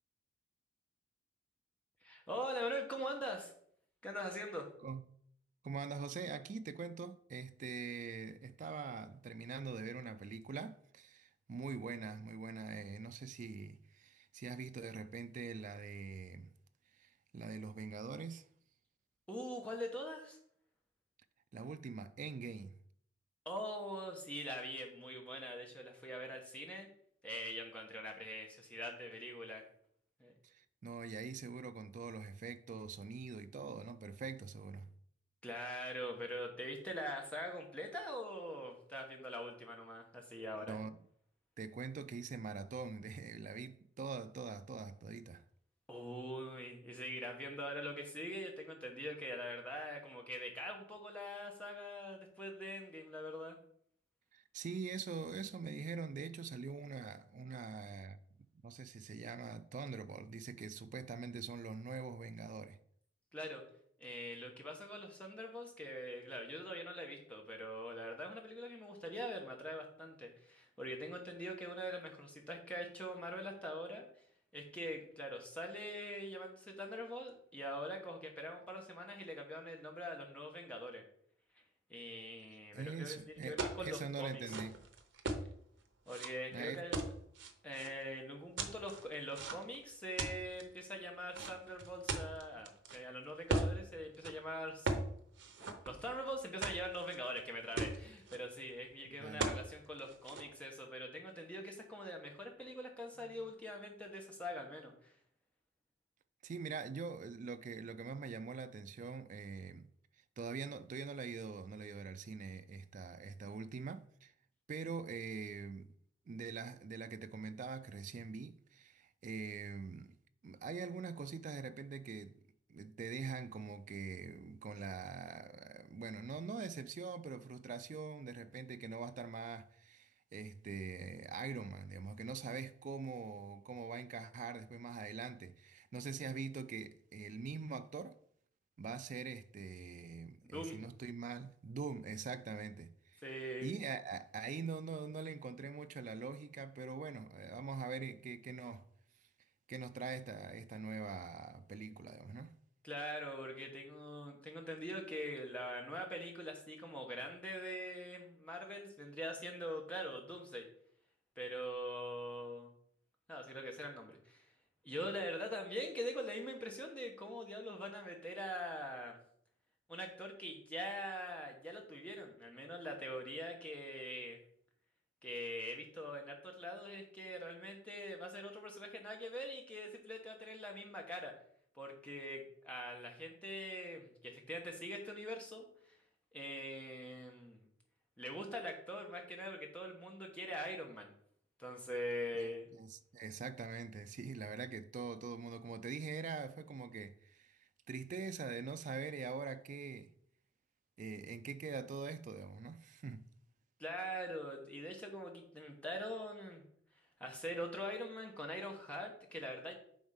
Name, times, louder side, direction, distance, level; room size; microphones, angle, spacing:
voice 1, 2.0-3.5 4.0-4.7 19.3-20.4 23.4-26.9 27.2-29.6 30.2-30.3 35.4-40.8 45.9-53.6 63.3-63.6 64.0-74.1 74.5-81.0 81.9-83.2 83.4-84.5 86.1-87.0 87.6-95.1 95.6-105.1 140.4-140.8 143.2-143.7 152.8-160.7 161.4-162.7 163.3-164.4 164.8-169.2 169.9-174.4 175.2-181.3 181.7-186.0 186.3-187.7 188.2-191.1 191.6-192.7 203.8-206.6 207.2-209.7, equal, 5° left, 1.0 m, -44 dB
voice 2, 5.6-16.5 17.0-18.5 21.5-22.8 30.4-34.9 40.5-41.0 41.6-45.4 54.3-58.2 58.6-62.8 82.7-84.8 86.5-87.1 99.0-99.5 103.2-103.5 106.4-109.9 110.4-114.3 114.7-116.0 116.3-120.2 120.4-122.4 122.7-138.2 138.8-143.2 143.6-148.9 149.7-152.6 192.3-200.1 201.0-203.2, right 5 dB, 45° right, 0.3 m, -44 dB
sound 1, 83.6-83.8 84.3-85.5 86.1-86.3 86.9-87.9 88.6-89.8 90.2-90.6 91.3-93.0 93.5-93.8 94.1-94.3 94.9-95.1 95.4-96.2 96.6-97.2 97.5-97.6 97.8-98.4 99.4-99.6 100.0-100.4, right 2 dB, 80° right, 0.8 m, -38 dB
4.9 x 3.5 x 5.5 m
head